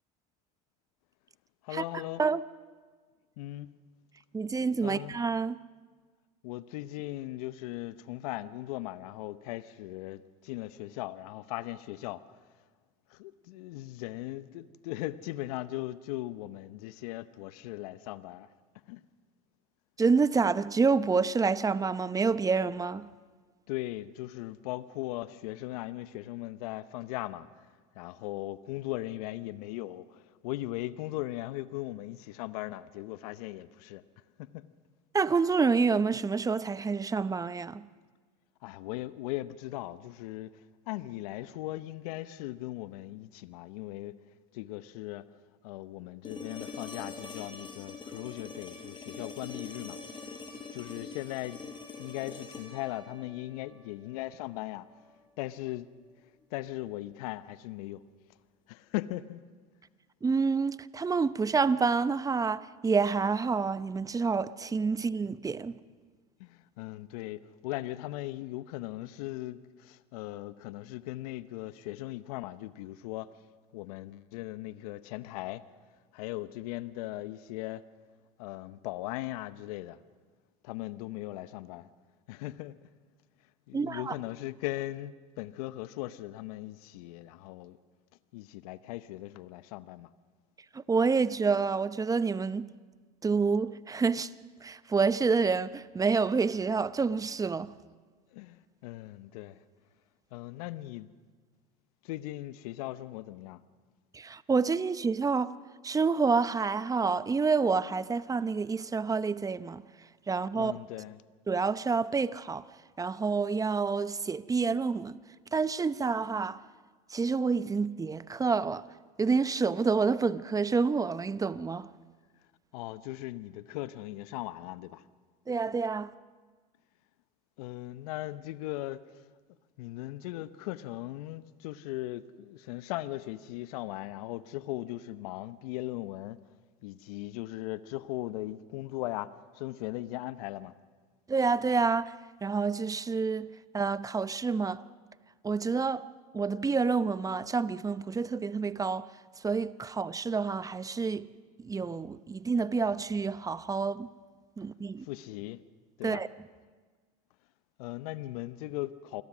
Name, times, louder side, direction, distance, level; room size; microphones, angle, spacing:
voice 1, 1.6-2.2 3.4-3.7 4.8-5.2 6.4-12.2 13.1-18.5 18.9-19.0 23.7-27.5 27.9-34.0 34.4-34.7 38.6-44.2 44.5-45.3 45.6-50.0 50.7-51.6 52.0-54.9 55.4-55.9 56.5-58.0 58.7-59.4 66.4-73.3 73.7-75.6 76.1-77.8 78.4-80.0 80.6-81.9 82.3-82.8 83.7-87.8 88.3-90.1 98.3-99.6 100.3-101.1 102.0-103.6 110.5-111.2 122.7-125.1 127.6-129.0 129.8-136.4 136.8-140.7 155.0-155.6 156.0-156.2 157.8-159.2, left 17 dB, 70° left, 0.9 m, -38 dB
voice 2, 4.3-5.6 20.0-23.1 35.1-37.9 60.2-65.7 83.7-84.1 90.7-92.7 93.2-94.3 94.6-97.7 104.1-105.5 105.8-109.8 110.3-110.7 111.5-112.7 113.0-115.2 115.5-116.6 117.1-118.8 119.2-121.9 125.5-126.1 141.3-142.1 142.4-144.8 145.4-146.0 146.3-149.1 149.4-151.3 151.6-154.1 154.6-155.1 156.0-156.3, right 4 dB, 15° right, 0.8 m, -28 dB
sound 1, 46.2-54.3 56.4-56.5, left 4 dB, 25° left, 5.0 m, -44 dB
28.5 x 21.5 x 6.2 m
hypercardioid pair, 85°, 20 cm